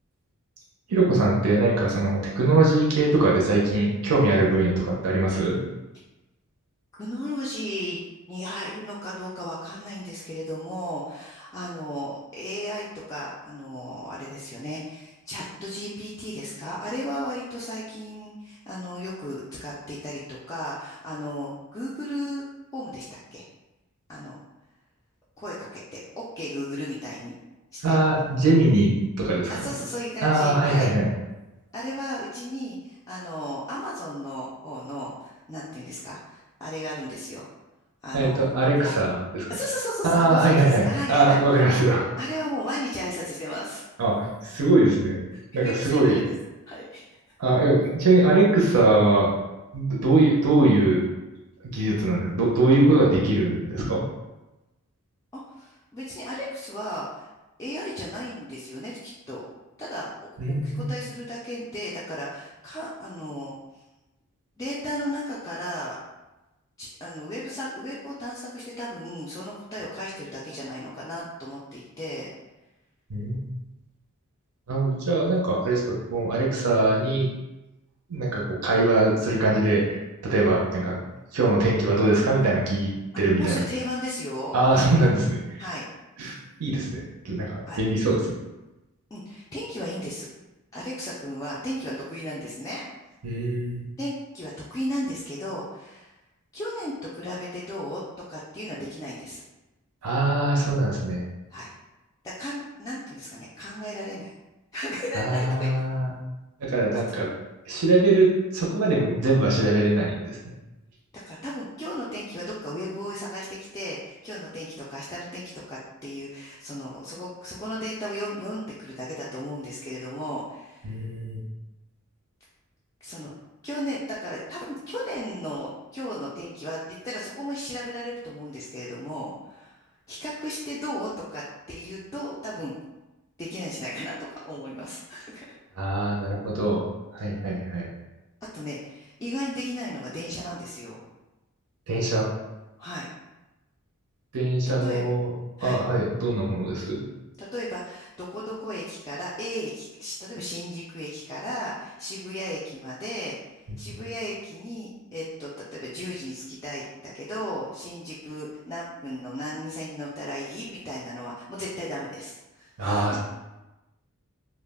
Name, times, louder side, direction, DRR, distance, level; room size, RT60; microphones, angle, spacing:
voice 1, 0.9-5.6 27.8-29.7 30.2-31.1 38.1-39.5 40.0-42.1 44.0-45.2 45.5-46.2 47.4-49.3 49.7-51.1 51.6-54.0 60.4-60.9 73.1-73.4 74.7-77.3 78.1-80.0 80.2-81.0 81.3-82.9 83.2-83.6 84.5-85.6 86.2-88.3 93.2-93.8 100.0-101.2 105.1-106.1 106.6-107.3 107.7-110.5 120.8-121.4 135.8-136.8 137.1-137.9 141.9-142.3 144.3-145.3 145.6-147.0 162.8-163.2, right 2 dB, 80° right, -4 dB, 0.5 m, -22 dB
voice 2, 6.9-8.0 8.3-22.4 22.7-23.4 24.1-24.4 25.4-27.3 27.7-28.0 29.5-30.9 31.7-37.5 38.0-38.9 39.5-41.4 41.7-41.8 42.2-43.8 45.5-46.3 46.7-47.0 55.3-57.3 57.6-59.4 59.8-63.5 64.6-66.0 66.8-72.3 83.4-84.6 85.6-85.8 87.7-87.8 89.1-90.3 90.7-92.8 94.0-96.1 96.5-98.0 98.3-99.4 101.5-101.7 102.2-104.3 104.7-105.7 107.1-107.2 111.2-120.9 123.0-123.3 123.6-129.8 130.1-132.7 133.4-135.4 138.5-141.0 142.8-143.1 144.8-145.0 145.6-145.8 147.4-153.4 153.8-163.1, equal, 15° left, -7 dB, 0.3 m, -35 dB
2.2 x 2.0 x 3.3 m, 1.0 s
head